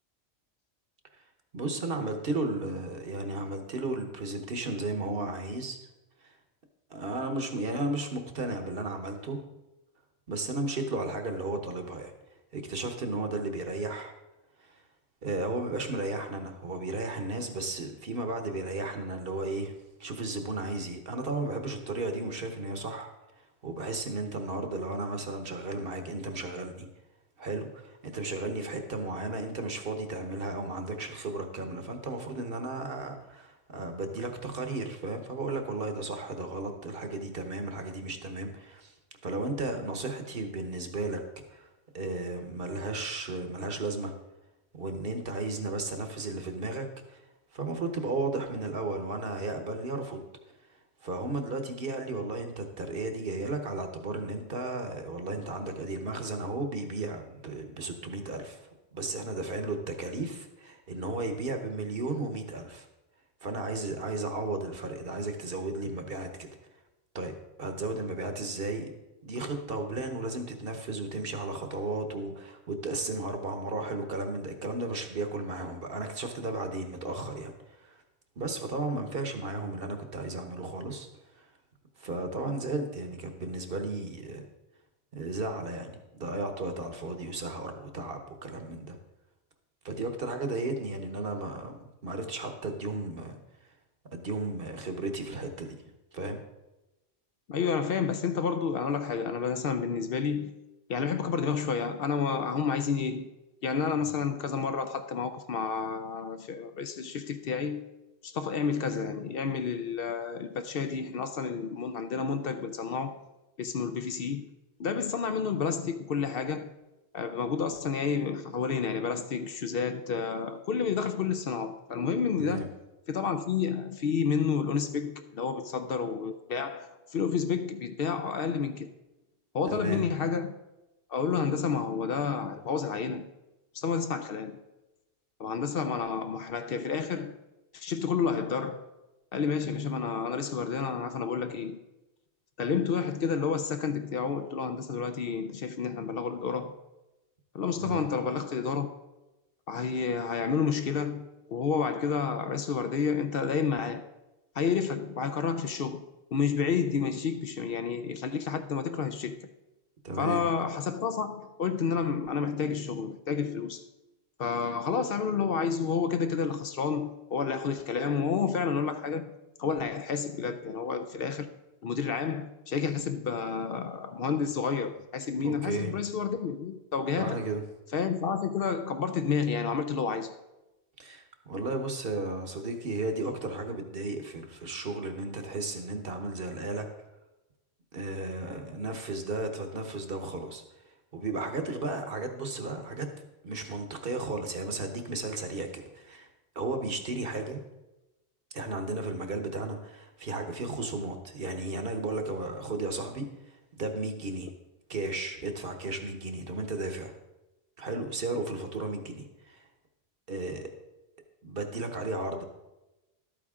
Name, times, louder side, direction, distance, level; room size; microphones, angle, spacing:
voice 1, 1.5-5.8 6.2-6.3 6.9-9.4 10.3-12.1 12.5-14.1 14.6-14.8 15.2-19.7 20.0-23.1 23.6-26.9 27.4-38.9 39.2-41.2 41.5-41.7 41.9-44.1 44.7-47.2 47.5-50.2 51.0-62.9 63.4-66.5 67.1-67.3 67.6-68.9 69.2-78.0 78.4-81.1 81.3-81.5 82.0-84.5 85.1-89.0 89.8-93.4 94.1-95.8 96.1-96.4 104.0-104.1 122.4-122.7 129.7-130.0 147.8-148.1 160.0-160.4 175.4-175.9 177.2-177.6 181.0-186.9 187.9-190.6 191.1-193.1 193.4-196.3 196.5-197.6 198.5-204.5 204.9-207.1 207.8-209.6 210.3-210.7 211.4-212.4, right 2 dB, 55° right, 1.2 m, -34 dB
voice 2, 97.5-100.5 100.9-103.3 103.6-107.8 108.2-113.2 113.6-114.5 114.8-116.7 117.1-122.7 123.1-128.9 129.5-130.6 131.1-133.3 133.7-134.6 135.4-137.3 137.7-138.8 139.3-141.8 142.6-146.7 147.5-148.9 149.7-154.0 154.6-159.4 160.2-163.8 164.4-169.3 169.6-171.5 171.8-177.4 177.9-180.3, left 6 dB, 60° left, 0.8 m, -30 dB
12.0 x 8.6 x 3.7 m
omnidirectional pair, 1.1 m